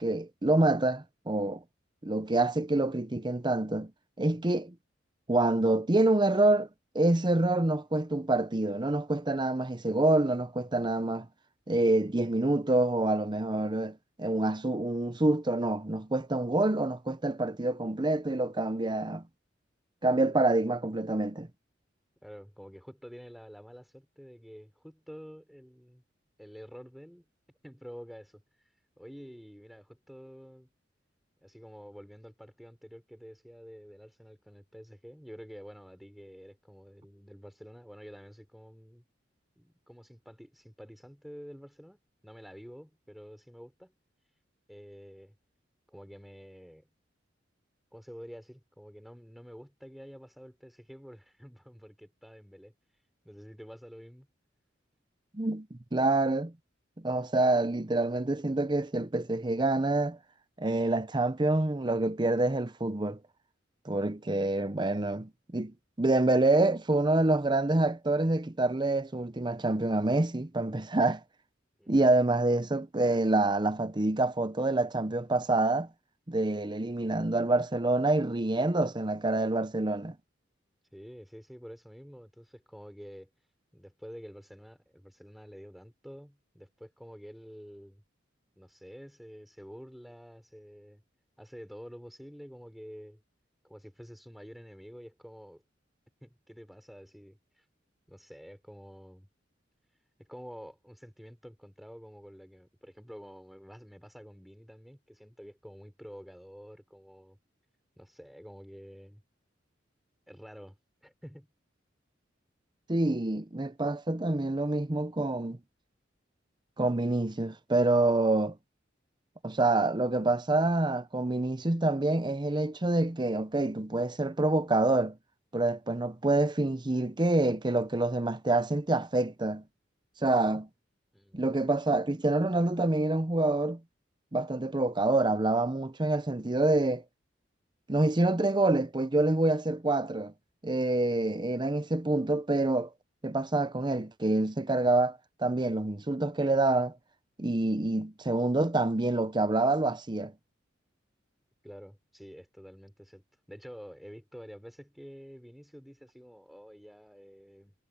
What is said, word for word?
que lo mata o lo que hace que lo critiquen tanto es que cuando tiene un error, ese error nos cuesta un partido, no nos cuesta nada más ese gol, no nos cuesta nada más eh, diez minutos o a lo mejor eh, un, asu- un susto, no, nos cuesta un gol o nos cuesta el partido completo y lo cambia, cambia el paradigma completamente. Claro, como que justo tiene la, la mala suerte de que justo el, el error de él provoca eso. Oye, y mira, justo así como volviendo al partido anterior que te decía de- del Arsenal con el P S G, yo creo que, bueno, a ti que eres como del, del Barcelona, bueno, yo también soy como, como simpati- simpatizante del Barcelona, no me la vivo, pero sí me gusta. Eh, como que me, ¿cómo se podría decir? Como que no, no me gusta que haya pasado el P S G por, porque está Dembélé. No sé si te pasa lo mismo. Claro, o sea, literalmente siento que si el P S G gana eh, la Champions, lo que pierde es el fútbol. Porque, bueno, y Dembélé fue uno de los grandes actores de quitarle su última Champions a Messi, para empezar. Y Ujú. además de eso, eh, la, la fatídica foto de la Champions pasada, de él eliminando al Barcelona y riéndose en la cara del Barcelona. Sí, sí, sí, por eso mismo. Entonces, como que después de que el Barcelona, el Barcelona le dio tanto, después como que él, no sé, se, se burla, se hace de todo lo posible, como que, como si fuese su mayor enemigo, y es como, ¿qué te pasa? Así, no sé, es como, es como un sentimiento encontrado como con la que, por ejemplo, como me, pas- me pasa con Vini también, que siento que es como muy provocador, como, no sé, como que es raro. Sí, me pasa también lo mismo con, con Vinicius, pero... O sea, lo que pasa con Vinicius también es el hecho de que, ok, tú puedes ser provocador, pero después no puedes fingir que, que lo que los demás te hacen te afecta. O sea, Mm. lo que pasa, Cristiano Ronaldo también era un jugador bastante provocador, hablaba mucho en el sentido de, nos hicieron tres goles, pues yo les voy a hacer cuatro. Eh, era en ese punto, pero ¿qué pasaba con él? Que él se cargaba también los insultos que le daban y, y segundo, también lo que hablaba lo hacía. Claro, sí, es totalmente cierto. De hecho, he visto varias veces que Vinicius dice así como, oh, ya, eh,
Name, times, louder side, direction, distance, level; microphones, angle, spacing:
voice 1, 0.0-1.6 2.0-3.9 4.2-4.7 5.3-6.7 6.9-11.3 11.7-19.2 20.0-21.5 55.3-56.5 57.0-60.2 60.6-63.2 63.8-71.2 71.9-75.9 76.3-80.1 112.9-115.6 116.8-118.6 119.4-125.2 125.5-129.6 130.2-130.7 131.3-133.8 134.3-137.0 137.9-140.3 140.6-142.9 143.2-146.9 147.4-150.3, right 2 dB, 25° right, 0.8 m, -27 dB
voice 2, 22.2-26.0 26.4-27.3 27.6-28.4 29.0-30.7 31.4-39.0 39.6-43.9 44.7-45.4 45.9-46.9 47.9-52.7 53.2-54.3 71.8-72.1 80.9-83.3 83.7-88.0 88.6-91.0 91.4-93.2 93.6-95.6 96.2-97.6 98.1-99.3 100.2-107.4 108.0-109.2 110.3-110.8 111.0-111.5 131.1-131.5 151.6-157.7, equal, ahead, 5.3 m, -49 dB
head